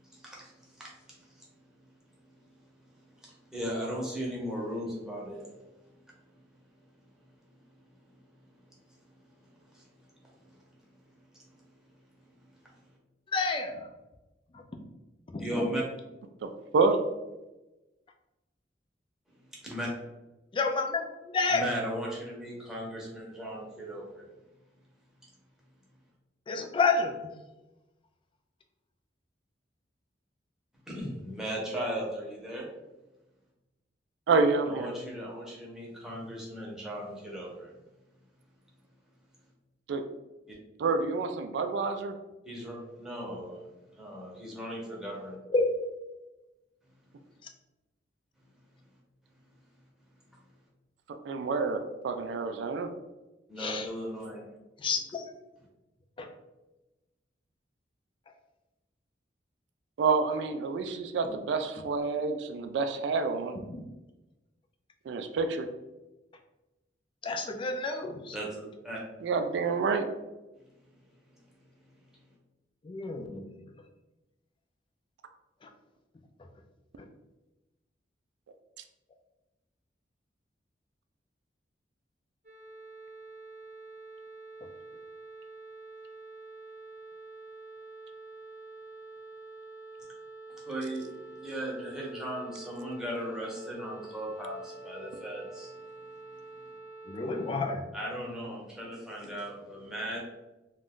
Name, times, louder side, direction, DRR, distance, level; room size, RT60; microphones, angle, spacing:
voice 1, 0.0-1.5 3.0-5.5 8.1-8.3 9.4-9.9 10.4-10.6 11.5-11.6 12.4-12.6 15.4-15.8 19.5-19.9 21.5-24.2 30.9-32.7 34.7-37.7 40.5-40.6 42.4-43.6 43.9-45.4 53.5-54.4 68.3-69.0 90.6-95.7 97.9-100.2, equal, 5° right, -4 dB, 0.7 m, -37 dB
voice 2, 13.3-13.9 14.5-14.6 15.3-15.7 20.5-21.6 26.5-27.2 45.5-45.7 53.6-53.9 54.8-55.3 56.2-56.3 61.2-61.4 63.7-63.8 67.2-68.4 72.8-73.5 75.6-75.7 77.0-77.1 97.1-97.8, left 4 dB, 30° left, 4 dB, 0.3 m, -30 dB
voice 3, 16.4-17.0 34.3-34.9 39.9-40.0 40.8-42.1 51.1-52.9 60.0-63.5 65.1-65.7 69.2-70.1, right 4 dB, 75° right, 7 dB, 0.3 m, -28 dB
sound 1, 82.4-97.6, right 3 dB, 40° right, 0.8 m, -47 dB
2.5 x 2.3 x 3.5 m, 1.0 s
head